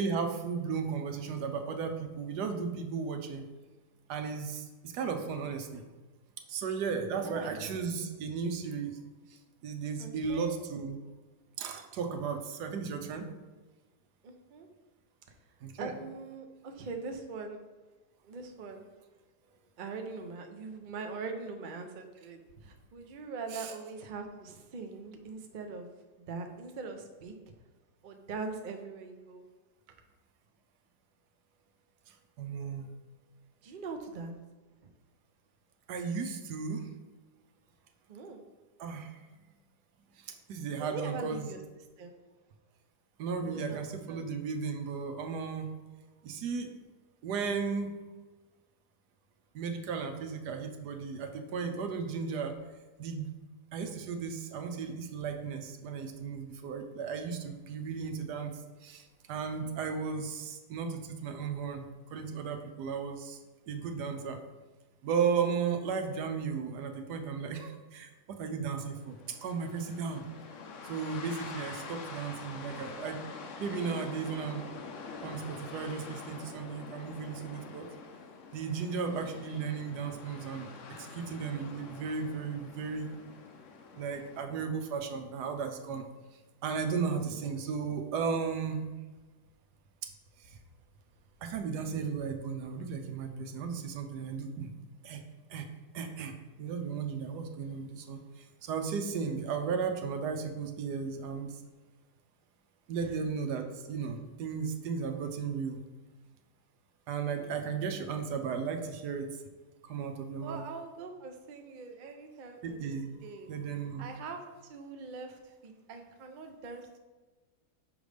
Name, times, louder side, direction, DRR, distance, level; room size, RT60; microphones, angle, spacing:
voice 1, 0.0-3.4 4.1-5.9 6.5-9.0 9.3-11.0 11.6-13.3 15.6-15.9 23.5-23.7 32.1-32.9 35.9-36.9 38.8-39.2 40.2-41.5 43.2-45.7 46.2-46.7 47.2-47.9 49.5-52.5 53.0-53.3 53.7-63.4 63.7-64.4 65.0-70.2 70.8-73.2 73.6-74.7 75.2-77.9 78.5-80.7 81.0-83.1 83.9-86.0 86.6-88.9 90.0-90.1 90.4-90.6 91.4-94.7 95.0-95.2 95.5-95.7 95.9-101.6 102.9-105.8 107.1-109.3 109.8-110.6 112.6-113.1 113.5-114.1, right 5 dB, 85° right, 6 dB, 1.3 m, -35 dB
voice 2, 7.1-7.6 10.0-10.5 14.2-14.7 15.8-17.6 18.2-18.9 19.8-25.9 26.3-27.3 28.0-29.4 33.6-34.4 34.8-34.9 38.1-38.4 40.8-41.6 42.0-42.1 43.4-43.8 44.1-44.3 59.6-60.0 87.2-87.5 103.0-103.1 107.3-107.8 110.4-112.9 113.2-113.5 114.0-114.4 114.7-117.0, right 4 dB, 65° right, 5 dB, 0.4 m, -42 dB
sound 1, 68.8-84.5, left 4 dB, 65° left, 0.8 m, -46 dB
6.1 x 5.2 x 3.3 m, 1.2 s
omnidirectional pair, 1.7 m